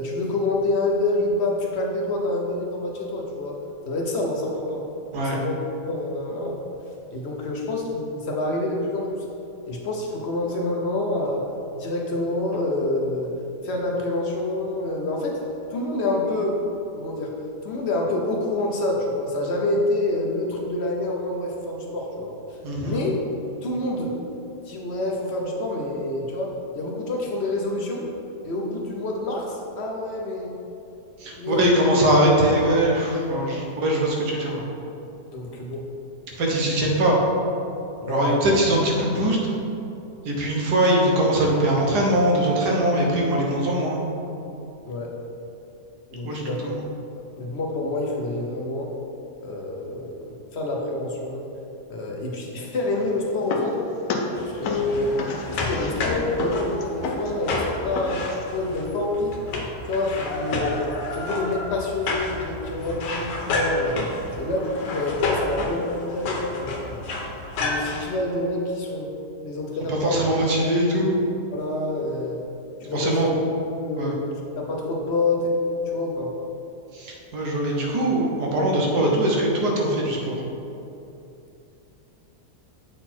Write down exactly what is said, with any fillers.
Tu veux commander un Uber, il va, tu claques des doigts dans en bas de chez toi, tu vois. Ça va être ça dans cinquante ans. Ouais. Et donc, euh, je pense que ça va arriver de plus en plus. Et je pense qu'il faut commencer maintenant à directement euh, faire de la prévention. Euh, mais en fait, tout le monde est un peu, comment dire, tout le monde est un peu au courant de ça, tu vois. Ça n'a jamais été le truc de l'année, en vrai, il faut faire du sport, tu vois. Mm-hmm. Mais tout le monde dit, ouais, il faut faire du sport, mais tu vois, il y a beaucoup de gens qui font des résolutions, et au bout du mois de mars, ah ouais, mais. Ouais, ils commencent à arrêter, ouais, ouais, je vois ce que tu veux dire. Donc, bon. En fait, ils s'y tiennent pas. Alors, peut-être ils ont un petit coup de boost, et puis une fois, ils commencent à louper un entraînement, deux entraînements, et puis ils vont aller moins en moins. Ouais. Donc, moi, je suis d'accord. Moi, pour moi, il faudrait vraiment euh, faire de la prévention, euh, et puis faire aimer le sport aux autres.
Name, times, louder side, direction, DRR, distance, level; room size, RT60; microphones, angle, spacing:
voice 1, 0.0-3.6 3.9-4.8 5.1-5.6 5.9-6.6 7.1-9.2 9.7-11.4 11.7-13.3 13.6-15.4 15.7-16.6 17.0-17.3 17.6-22.3 22.8-23.1 23.6-24.2 24.6-28.1 28.4-30.5 31.4-31.9 35.3-35.8 38.0-38.4 44.9-45.1 46.1-46.7 47.4-48.9 49.4-51.4 51.9-53.7 54.6-55.2 55.5-58.2 58.5-59.4 59.9-60.9 61.2-64.0 64.4-66.7 67.6-69.1 69.4-70.3 71.5-72.4 72.8-73.4 73.8-74.2 74.6-76.3, left 2 dB, 55° left, -1 dB, 0.8 m, -27 dB
voice 2, 22.6-23.0 31.2-34.6 36.4-37.2 38.1-39.4 40.2-44.0 46.2-46.8 69.9-71.1 72.9-73.3 74.0-74.1 76.9-80.4, right 1 dB, 70° right, -2 dB, 1.6 m, -22 dB
sound 1, 52.7-58.5, left 2 dB, 70° left, 1.1 m, -32 dB
sound 2, 54.4-68.0, left 2 dB, 90° left, 1.4 m, -30 dB
7.8 x 4.0 x 4.3 m, 2.8 s
omnidirectional pair, 1.8 m